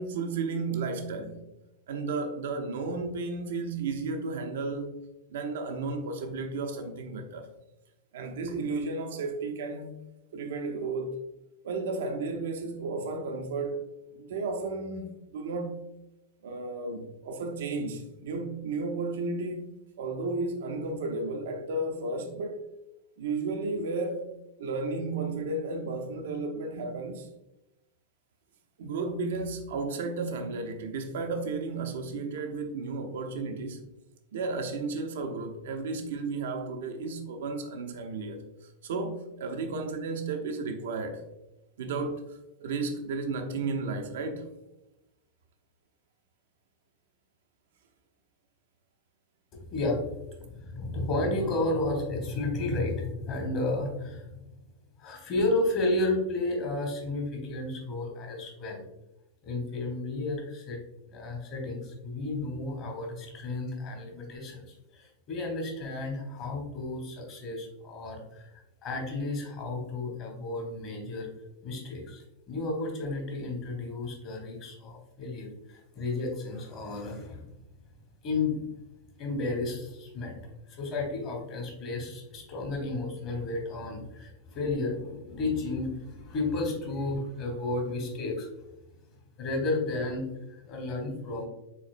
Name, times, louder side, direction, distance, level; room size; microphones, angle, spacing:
voice 1, 0.0-1.4 1.9-4.9 5.3-7.5 8.1-10.0 10.3-11.2 11.6-15.9 16.4-22.7 23.2-24.3 24.6-27.3 28.8-33.8 34.3-38.4 38.8-41.3 41.8-44.5, right 3 dB, 60° right, 0.5 m, -33 dB
voice 2, 49.5-50.0 50.4-54.3 55.0-58.8 59.4-60.8 61.1-71.3 71.6-77.6 78.2-78.7 79.2-88.5 89.4-91.5, left 2 dB, 35° left, 1.2 m, -32 dB
4.4 x 3.8 x 2.5 m
figure-of-eight pair, 90°, 0 cm